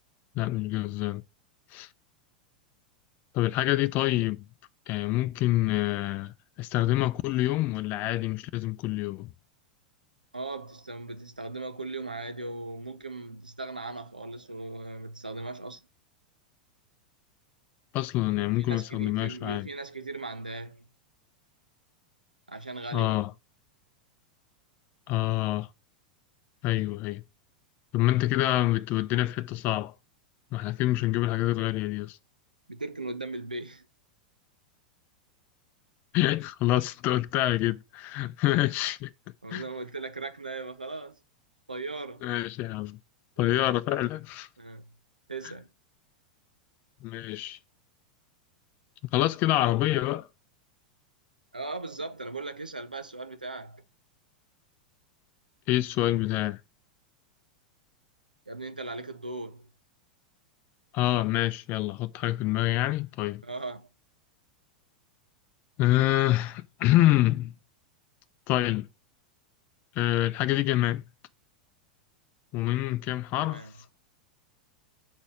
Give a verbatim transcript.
لا مش جذاب. طب الحاجة دي طيب، آه، ممكن آه، استخدمها كل يوم ولا عادي مش لازم كل يوم؟ اه بتست- بتستخدمها كل يوم عادي، وممكن تستغنى عنها خالص وما تستخدمهاش اصلا. اصلا يعني في ممكن ما ناس استخدمهاش كتير عادي. في ناس كتير ما عندهاش عشان غالية. اه. اه. ايوه ايوه. طب ما انت كده بتودينا في حتة صعبة، ما احنا اكيد مش هنجيب الحاجات الغالية دي اصلا. بتركن قدام البيت. خلاص انت قلتها كده. ماشي. زي ما قلت لك ركنة يبقى خلاص. طيارة. ماشي يا عم. طيارة فعلا. آه. اسأل. ماشي. خلاص كده عربية بقى. اه بالظبط، انا بقول لك اسأل بقى السؤال بتاعك. ايه السؤال بتاعي؟ يا ابني انت اللي عليك الدور. اه ماشي، يلا حط حاجة في دماغي يعني. طيب. اه. آه. طيب. آه الحاجة دي جماد ومن كام تمام. حرف؟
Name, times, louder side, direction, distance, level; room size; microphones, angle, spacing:
voice 1, 0.3-1.2 1.7-1.9 3.3-4.5 4.9-9.3 17.9-19.7 22.9-23.3 25.1-25.7 26.6-27.2 27.9-29.9 30.5-32.2 36.1-39.1 39.5-39.6 42.2-43.0 43.4-44.5 47.0-47.6 49.0-50.3 55.7-56.6 60.9-63.4 65.8-67.5 68.5-68.9 70.0-71.0 72.5-73.6, left 16 dB, 40° left, 0.5 m, -26 dB
voice 2, 10.3-15.8 18.3-20.9 22.5-23.2 32.7-33.9 38.2-38.3 39.4-41.2 41.7-42.3 44.6-44.9 45.3-45.7 51.5-53.8 58.5-59.7 63.4-63.9 73.4-73.7, right 2 dB, 90° right, 0.7 m, -38 dB
6.1 x 4.1 x 5.0 m
figure-of-eight pair, 90°, 4 cm